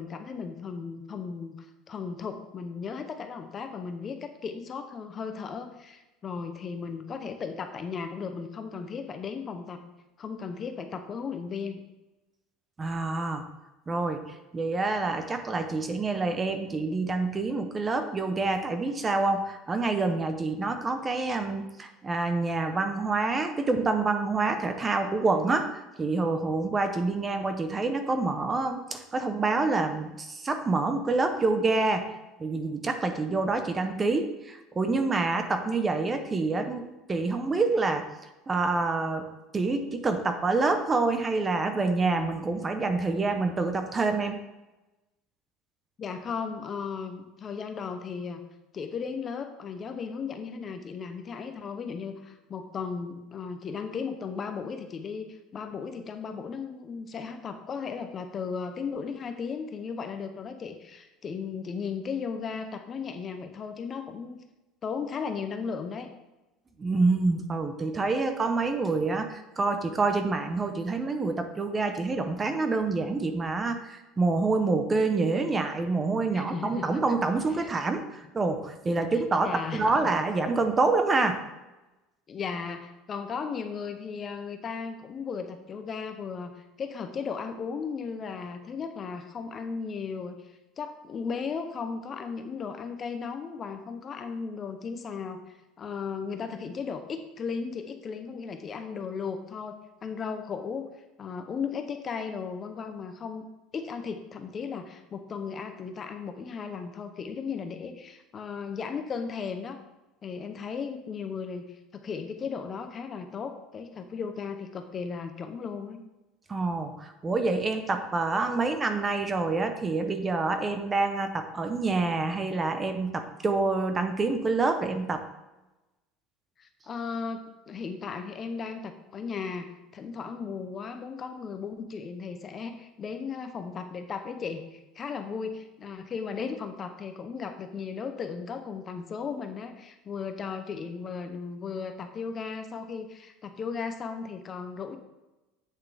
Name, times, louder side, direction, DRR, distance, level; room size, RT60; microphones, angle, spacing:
voice 1, 0.0-1.6 1.9-9.8 10.2-11.8 46.0-48.4 48.7-64.4 64.8-66.1 76.3-77.0 77.6-77.7 79.1-80.1 82.3-86.5 86.8-90.4 90.8-95.4 95.8-100.9 101.2-103.5 103.7-109.8 110.2-116.0 126.6-145.0, left 5 dB, 25° left, 7 dB, 0.7 m, -36 dB
voice 2, 12.8-13.4 13.9-14.2 14.5-32.1 32.4-38.1 38.5-44.4 66.8-81.4 116.5-125.2, right 3 dB, 15° right, 7 dB, 0.7 m, -27 dB
8.3 x 7.1 x 3.4 m, 1.0 s
cardioid pair, 155°, 0 cm